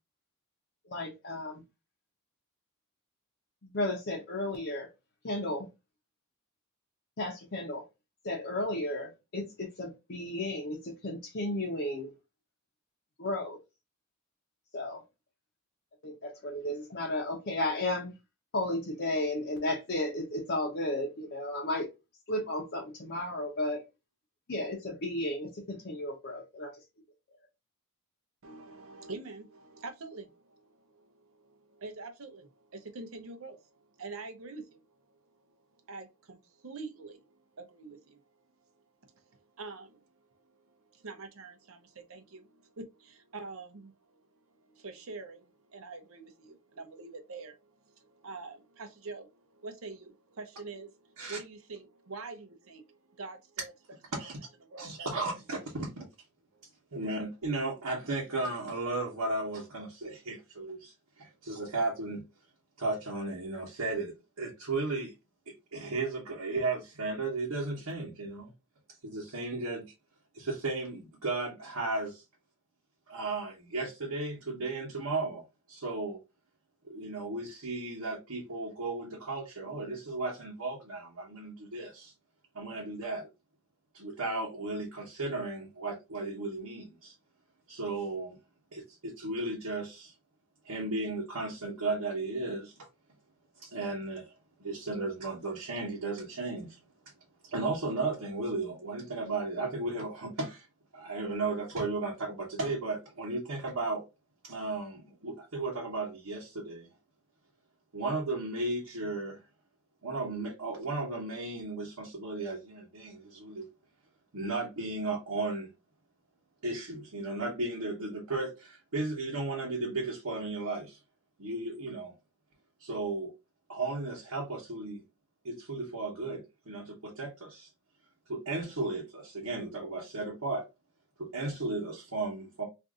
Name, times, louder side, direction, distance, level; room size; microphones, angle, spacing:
voice 1, 0.9-1.6 3.6-4.9 5.2-5.7 7.2-7.8 8.2-12.1 13.2-13.6 14.7-15.0 16.0-18.1 18.5-21.9 22.3-23.8 24.5-26.8, left 1 dB, 50° left, 0.7 m, -33 dB
voice 2, 28.4-53.7 54.1-54.2 54.6-55.2 55.5-55.6, right 3 dB, 65° right, 0.7 m, -46 dB
voice 3, 54.8-55.9 56.9-62.2 62.8-65.1 65.5-68.5 69.0-69.9 70.3-72.2 73.1-76.2 76.8-82.1 82.5-83.3 83.9-87.1 87.7-88.4 88.7-90.1 90.6-92.7 93.6-94.3 94.6-96.8 97.4-100.7 100.9-104.0 104.4-106.9 107.9-109.4 110.0-113.6 114.3-115.7 116.6-121.0 121.4-122.1 122.8-123.3 123.7-125.0 125.4-127.7 128.3-130.7 131.2-132.6, right 2 dB, 80° right, 1.1 m, -35 dB
2.6 x 2.5 x 3.6 m
head